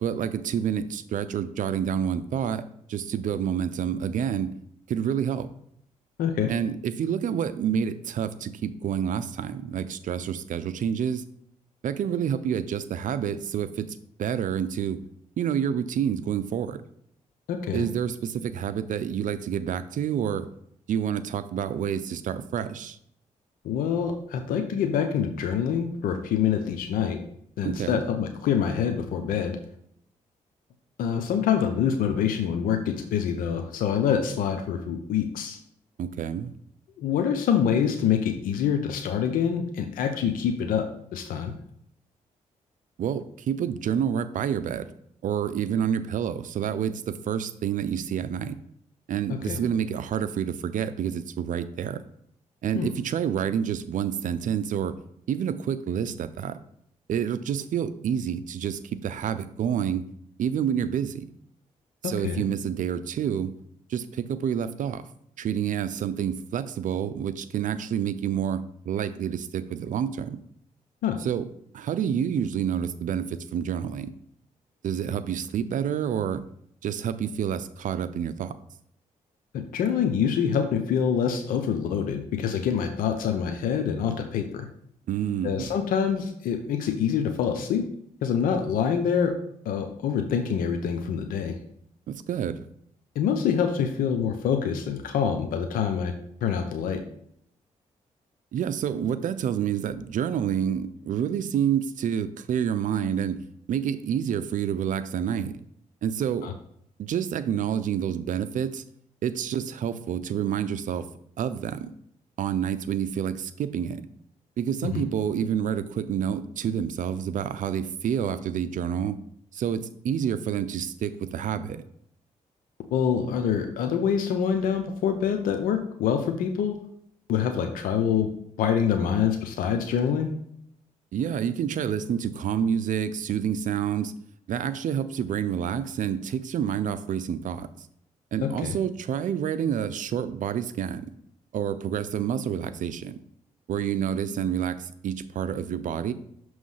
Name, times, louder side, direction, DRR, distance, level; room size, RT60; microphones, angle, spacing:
voice 1, 0.0-2.6 2.9-4.5 4.9-5.5 6.5-11.2 11.8-15.0 15.4-16.8 17.7-20.5 20.9-23.0 27.6-28.0 36.0-36.5 43.0-44.9 45.2-48.6 49.1-52.0 52.6-54.9 55.3-56.6 57.1-60.0 60.4-61.3 62.0-63.5 63.9-65.1 65.4-70.4 71.2-71.5 71.7-74.1 74.8-76.4 76.8-78.5 85.1-85.8 92.1-92.7 98.5-103.4 103.7-105.5 106.0-106.5 107.0-108.8 109.2-111.0 111.4-111.9 112.4-114.0 114.6-119.2 119.5-121.8 131.1-134.1 134.5-137.7 138.3-141.1 141.5-143.2 143.7-146.1, right 8 dB, 70° right, 13 dB, 0.5 m, -28 dB
voice 2, 6.2-6.5 17.5-17.9 23.6-27.2 27.6-29.6 31.0-35.6 37.0-40.9 41.1-41.5 49.5-49.6 52.7-52.9 62.0-62.4 71.0-71.2 79.5-84.7 85.4-87.8 88.2-89.4 89.7-91.5 93.2-96.1 96.4-97.0 106.4-106.5 114.9-115.0 122.9-126.8 127.3-128.3 128.6-130.3 138.4-138.8, left 8 dB, 90° left, 6 dB, 0.6 m, -26 dB
6.2 x 3.1 x 5.6 m, 0.69 s
cardioid pair, 65°, 14 cm